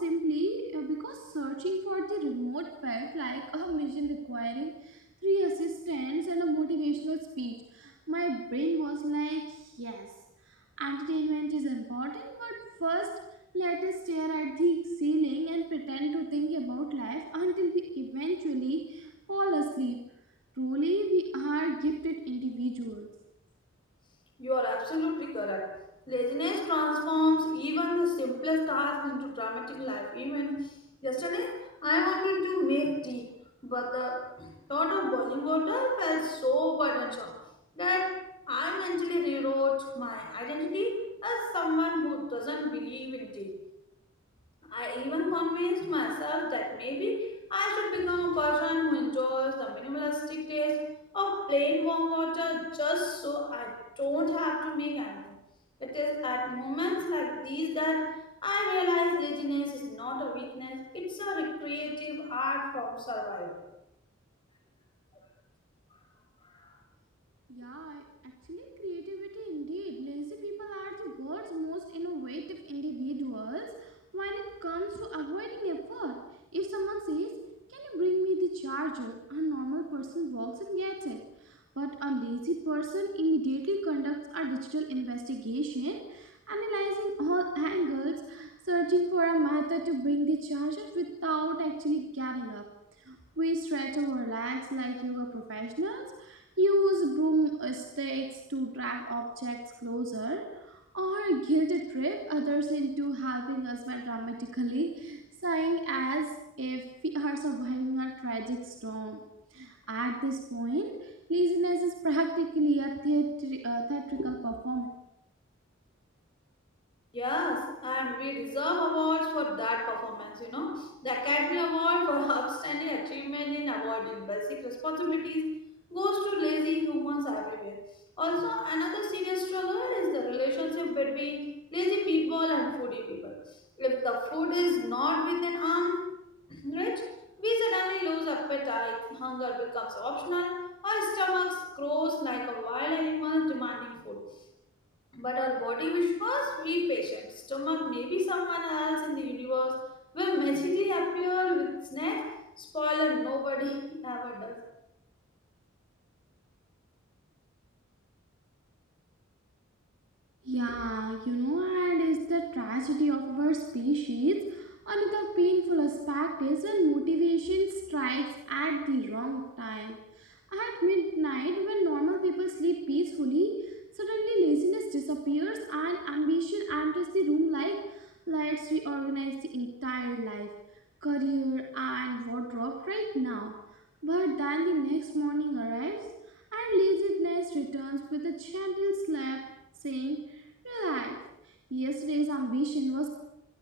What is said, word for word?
Simply uh, because searching for the remote felt like a mission requiring three assistants and a motivational speech. My brain was like, yes, entertainment is important, but first let us stare at the ceiling and pretend to think about life until we eventually fall asleep. Truly, we are gifted individuals. You are absolutely correct. Laziness transforms even the simplest tasks into dramatic life events. Yesterday, I wanted to make tea, but the thought of boiling water felt so burdensome that I mentally rewrote my identity as someone who doesn't believe in tea. I even convinced myself that maybe I should become a person who enjoys the minimalistic taste of plain warm water just so I don't have to make anything. It is at moments like these that I realize laziness is not a weakness, it's a recreative art from survival. Yeah, actually, creativity indeed. Lazy people are the world's most innovative individuals when it comes to avoiding effort. If someone says, can you bring me the charger? A normal person walks and gets it. But a lazy person immediately conducts a digital investigation, analyzing all angles, searching for a method to bring the charger without actually getting up. We stretch our legs like yoga professionals, use broomsticks to drag objects closer, or guilt trip others into helping us while dramatically sighing as if we are surviving a tragic storm. At this point, laziness is practically a theatri- uh, theatrical performance. Yes, and we deserve awards for that performance, you know. The Academy Award for Outstanding Achievement in Avoiding Basic Responsibilities goes to lazy humans everywhere. Also, another serious struggle is the relationship between lazy people and foodie people. If the food is not within arm reach, we suddenly lose appetite, hunger becomes optional, our stomachs grows like a wild animal demanding food. But our body whispers, be patient. Stomach, maybe someone else in the universe will magically appear with snack. Spoiler, nobody ever does. Yeah, you know, and it's the tragedy of our species. Another painful aspect is when motivation strikes at the wrong time. At midnight, when normal people sleep peacefully, suddenly laziness disappears and ambition enters the room like let's reorganize the entire life, career, and wardrobe right now. But then the next morning arrives and laziness returns with a gentle slap saying, relax. Yesterday's ambition was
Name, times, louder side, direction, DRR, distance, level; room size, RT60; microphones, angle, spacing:
voice 1, 0.0-10.1 10.5-12.5 12.8-13.1 13.5-20.0 20.6-23.1 67.5-76.2 76.5-77.3 77.7-81.2 81.4-92.6 93.1-106.3 106.6-109.2 109.5-114.9 160.4-180.5 181.0-183.5 184.0-189.4 189.8-191.2 191.4-193.1, right 1 dB, 70° right, 3 dB, 3.4 m, -30 dB
voice 2, 24.4-25.8 26.1-30.7 31.0-33.3 33.6-37.4 37.8-43.5 44.7-50.8 51.1-55.2 55.8-63.6 117.1-125.5 125.9-127.8 128.2-133.3 133.8-136.1 136.5-137.1 137.4-144.2 145.1-154.6, left 2 dB, 25° left, 2 dB, 6.7 m, -30 dB
28.5 x 23.0 x 8.3 m, 0.80 s
head